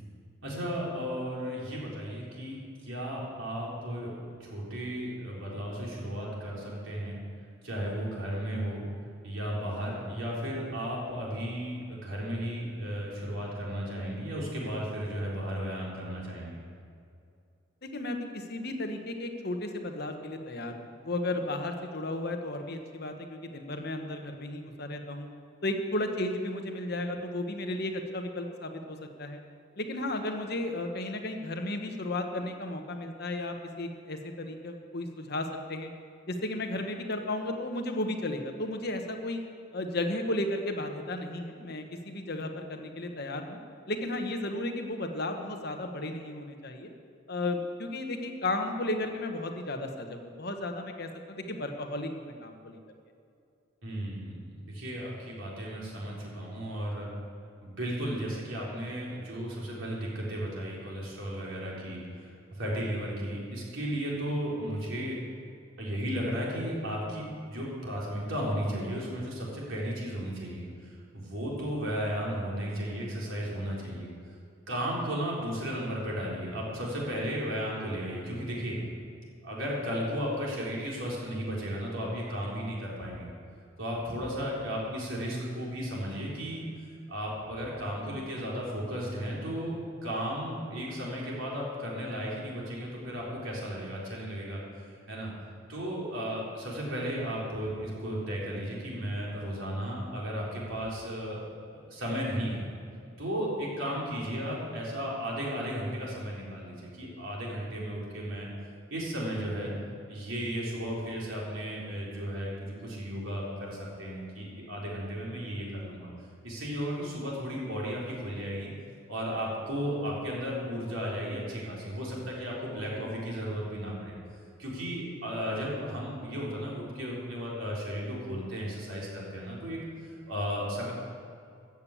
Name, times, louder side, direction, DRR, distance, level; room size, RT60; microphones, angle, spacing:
voice 1, 0.4-4.1 4.4-7.2 7.6-8.8 9.2-16.6 53.8-57.1 57.6-65.2 65.8-74.1 74.7-78.8 79.4-83.3 83.8-86.6 87.1-89.7 90.0-95.3 95.7-101.4 101.7-102.6 103.2-108.5 108.9-109.7 110.1-116.1 116.4-118.7 119.1-124.1 124.6-130.9, equal, 65° right, -4 dB, 4.0 m, -34 dB
voice 2, 17.8-25.3 25.6-29.4 29.8-35.9 36.3-39.4 39.7-43.6 43.9-46.9 47.3-52.8 73.8-73.9 103.9-104.0 122.7-123.0, left 1 dB, 50° left, 5 dB, 1.1 m, -34 dB
14.5 x 7.2 x 8.5 m, 2.4 s
head